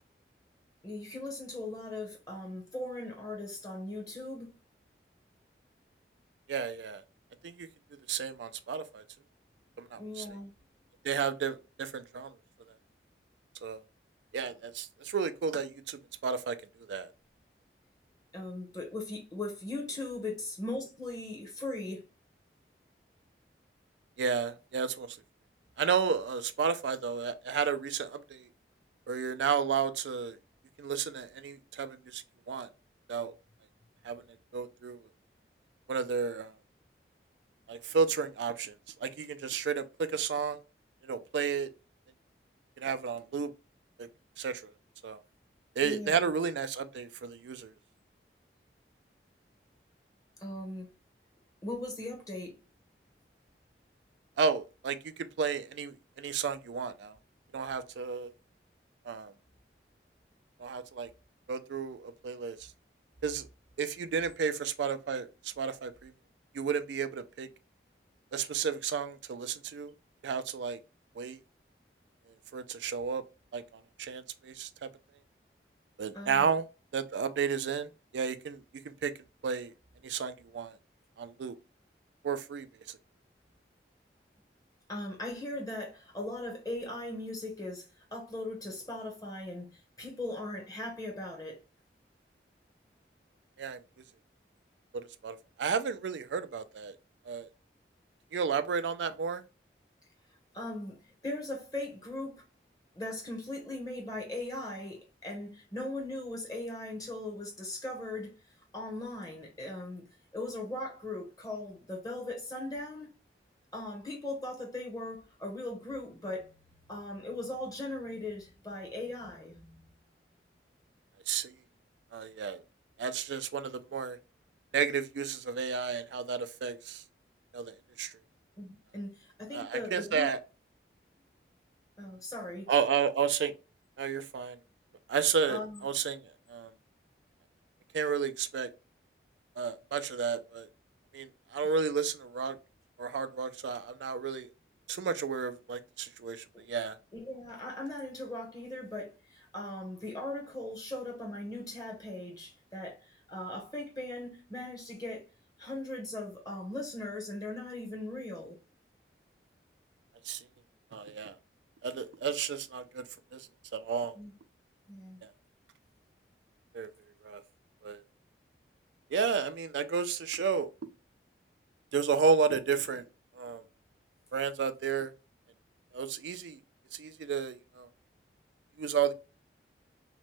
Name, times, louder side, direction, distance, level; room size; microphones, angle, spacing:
voice 1, 0.8-4.5 10.0-10.5 18.3-22.0 45.8-46.3 50.4-50.9 51.6-52.6 76.1-76.6 84.9-91.6 100.5-102.4 102.9-108.3 108.7-110.1 110.3-113.1 113.7-116.5 116.9-119.8 128.6-130.3 132.0-132.7 135.5-135.9 146.5-146.6 147.1-155.2 155.6-158.6 164.1-164.3 164.9-165.2, left 2 dB, 20° left, 0.9 m, -39 dB
voice 2, 6.5-7.0 7.4-7.7 8.1-9.0 9.8-10.3 11.0-12.3 13.6-13.8 14.3-16.6 16.9-17.1 24.2-25.2 25.8-28.5 29.1-30.4 30.8-32.7 33.1-33.3 34.0-34.2 34.5-35.0 35.9-36.5 37.7-38.7 39.0-40.6 41.0-41.7 42.8-43.5 44.0-44.1 44.4-44.7 45.0-45.2 45.8-47.7 54.4-55.1 55.4-57.2 57.5-58.3 59.1-59.3 60.6-61.1 61.5-62.7 63.2-63.5 63.8-66.1 66.5-67.5 68.3-69.9 70.2-70.8 71.2-71.4 72.5-73.2 73.5-73.6 74.0-74.9 76.0-76.7 76.9-79.1 79.4-79.7 80.0-80.8 81.2-81.6 82.2-83.0 93.6-93.8 95.2-97.0 97.3-97.5 98.3-99.4 121.3-121.5 122.1-122.6 123.0-124.2 124.7-127.0 127.5-128.1 129.5-130.4 132.7-133.5 134.0-134.6 135.1-136.7 137.9-138.7 139.6-140.7 141.1-142.6 143.0-144.5 144.9-147.0 160.3-160.4 160.9-161.4 161.8-163.0 163.3-163.5 163.7-164.2 165.2-165.3 166.7-166.9 167.2-167.4 167.8-168.0 169.1-170.7 171.9-173.0 173.4-173.6 174.3-175.1 175.9-176.6 176.9-177.9 178.8-179.1, right 6 dB, 85° right, 0.4 m, -32 dB
3.0 x 2.1 x 3.0 m
head